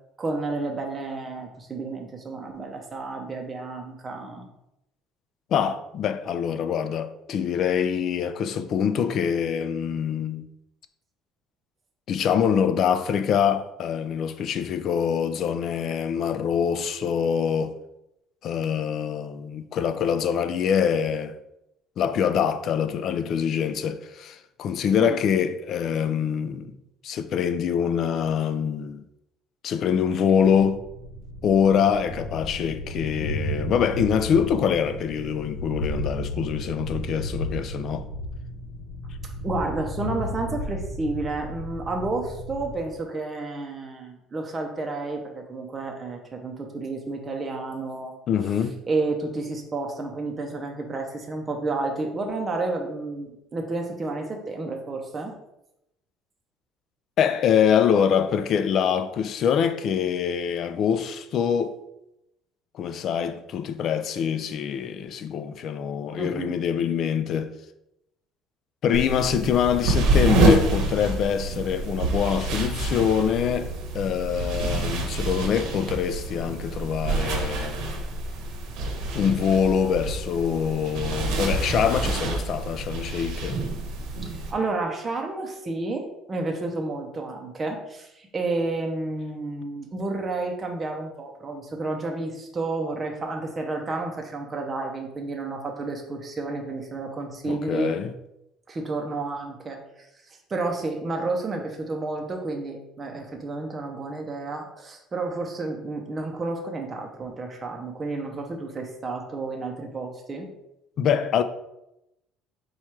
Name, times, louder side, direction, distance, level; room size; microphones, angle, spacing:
voice 1, 0.2-4.5 25.0-25.2 39.4-48.2 48.9-55.3 66.2-66.6 84.2-98.0 98.7-110.5, right 3 dB, 20° right, 0.5 m, -31 dB
voice 2, 5.5-10.5 12.1-17.7 18.4-21.4 22.0-26.7 27.0-29.0 29.6-30.8 31.4-38.1 48.3-48.8 57.2-61.8 62.7-67.5 68.8-77.9 79.1-83.6 97.5-98.1 111.0-111.4, left 7 dB, 45° left, 0.3 m, -24 dB
Thunder, 30.5-43.0, equal, 80° left, 0.8 m, -34 dB
sound 1, 68.9-84.5, right 2 dB, 70° right, 0.9 m, -27 dB
4.4 x 2.3 x 4.4 m
cardioid pair, 145°, 0 cm